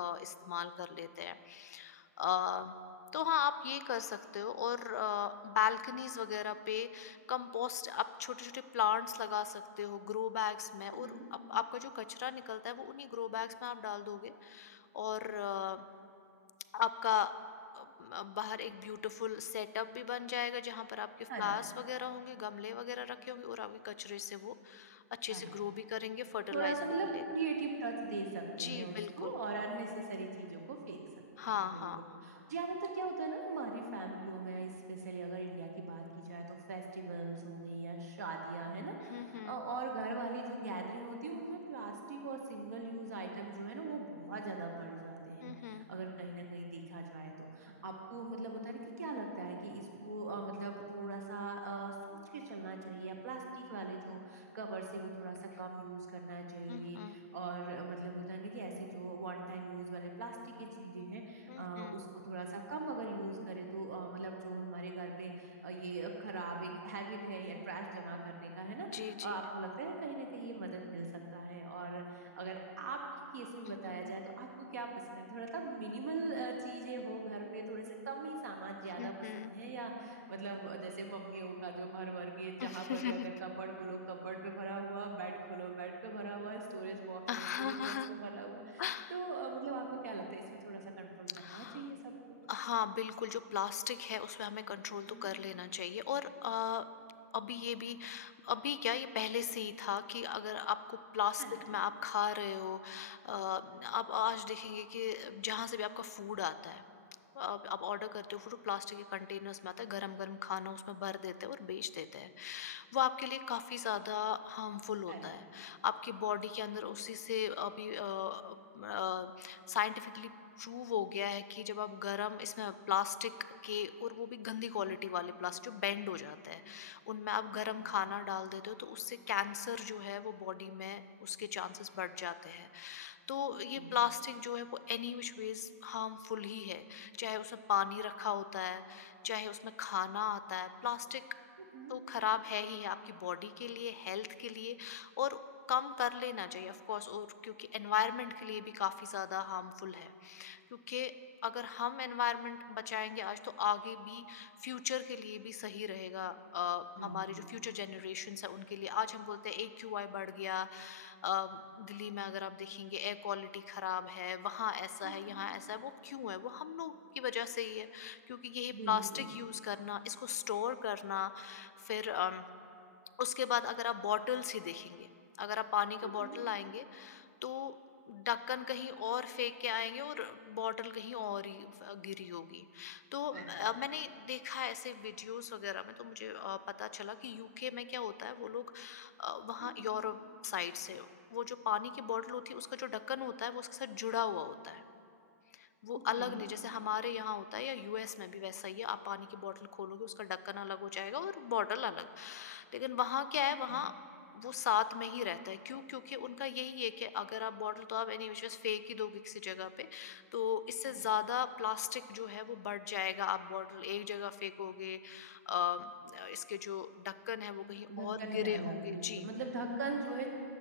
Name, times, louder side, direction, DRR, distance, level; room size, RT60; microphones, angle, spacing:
voice 1, 0.0-2.7 3.1-15.8 16.7-17.3 17.7-27.2 28.5-29.4 31.4-32.2 39.1-39.6 45.4-45.9 56.7-57.2 61.5-62.0 68.9-69.4 73.9-74.1 79.0-79.5 82.6-83.3 87.3-88.1 88.8-89.2 91.3-91.9 92.5-96.9 97.3-106.8 107.3-120.3 120.6-123.3 123.6-141.2 141.9-145.4 145.7-151.1 151.4-172.5 173.2-175.1 175.4-177.7 178.1-190.2 190.4-194.8 195.5-203.9 204.3-219.3, left 10 dB, 70° left, 14 dB, 0.4 m, -37 dB
voice 2, 10.9-11.3 21.3-21.5 25.3-25.5 26.5-31.0 31.4-31.9 32.2-73.0 73.3-74.5 74.7-92.4 94.9-95.3 101.4-101.5 115.1-115.3 133.5-134.0 141.7-142.0 157.0-157.4 165.0-165.4 168.7-169.2 176.0-176.4 183.3-183.6 189.6-189.9 195.9-196.4 203.7-203.9 210.8-210.9 217.9-220.3, right 3 dB, 75° right, 2 dB, 1.0 m, -41 dB
9.1 x 6.9 x 4.4 m, 2.6 s
hypercardioid pair, 130°, 9 cm